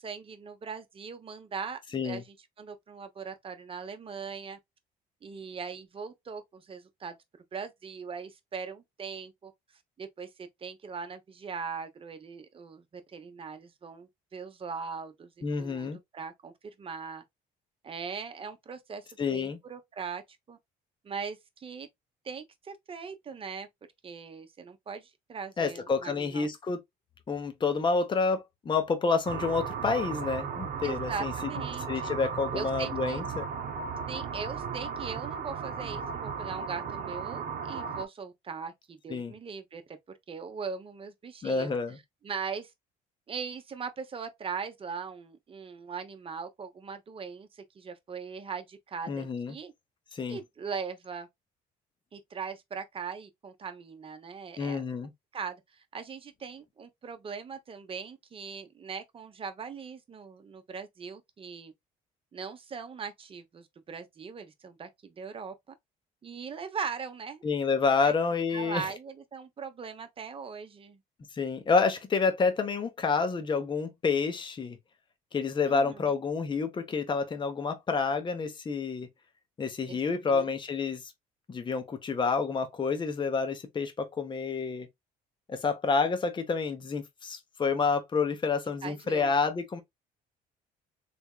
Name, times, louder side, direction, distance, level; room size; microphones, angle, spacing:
voice 1, 0.0-4.6 5.2-7.2 7.5-9.5 10.0-15.3 15.6-15.9 16.1-17.2 17.8-20.6 21.0-21.9 22.2-23.7 24.0-26.5 30.8-32.1 32.5-33.2 34.1-40.0 40.3-41.7 42.2-42.7 43.3-49.7 50.3-51.3 52.1-54.8 55.3-61.7 62.3-65.5 66.2-67.4 68.0-68.1 68.5-71.0 75.6-76.2 79.9-80.5 88.8-89.3, right 6 dB, 30° right, 0.9 m, -40 dB
voice 2, 15.4-16.0 19.2-19.6 25.6-26.8 27.3-31.3 31.9-33.5 39.1-39.3 41.4-42.0 49.1-49.6 50.1-50.4 54.6-55.1 67.4-68.9 71.3-74.8 75.3-79.1 79.6-81.1 81.5-84.9 85.5-89.8, left 4 dB, 30° left, 0.9 m, -29 dB
sound 1, 29.3-38.1, right 6 dB, 60° right, 0.9 m, -35 dB
3.5 x 3.4 x 2.3 m
cardioid pair, 110°, 17 cm